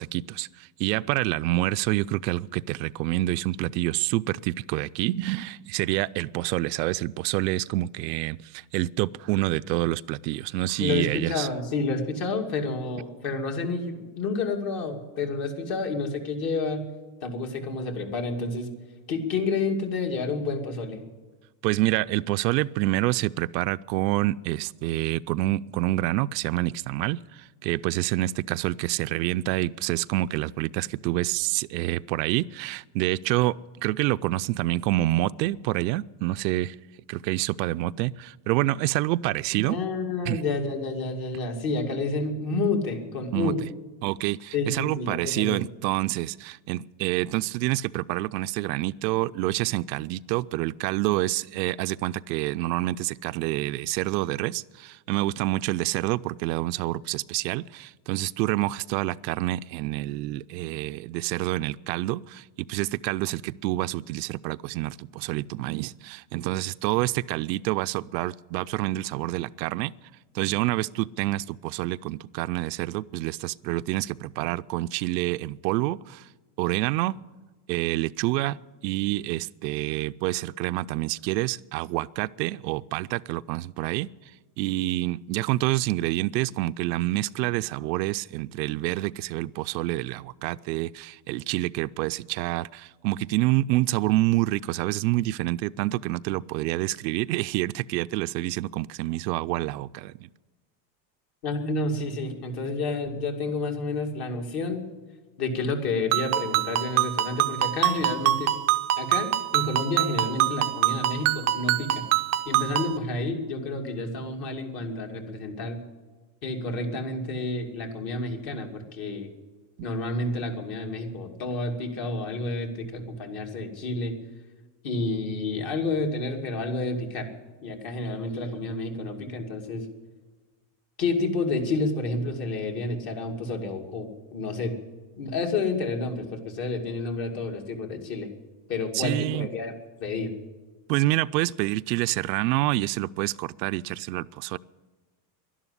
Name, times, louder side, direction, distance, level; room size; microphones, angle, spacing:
voice 1, 0.0-11.5 21.6-36.8 37.1-39.8 40.3-40.4 43.3-43.5 44.0-69.9 70.3-76.3 76.6-77.2 77.7-78.6 78.8-84.1 84.6-100.3 138.9-139.5 140.9-144.6, right 17 dB, 80° right, 0.6 m, -27 dB
voice 2, 10.8-16.8 17.2-18.7 19.1-21.0 39.7-43.6 44.5-45.6 101.4-104.9 105.4-108.5 109.0-112.0 112.5-115.8 116.4-119.3 119.8-124.1 124.8-127.3 127.6-129.8 131.0-134.7 135.2-138.3 138.7-139.7 140.0-140.3, left 3 dB, 45° left, 2.5 m, -29 dB
Ringtone, 106.1-113.0, right 14 dB, 35° right, 0.5 m, -25 dB
11.5 x 11.5 x 9.8 m
supercardioid pair, 140°, 50 cm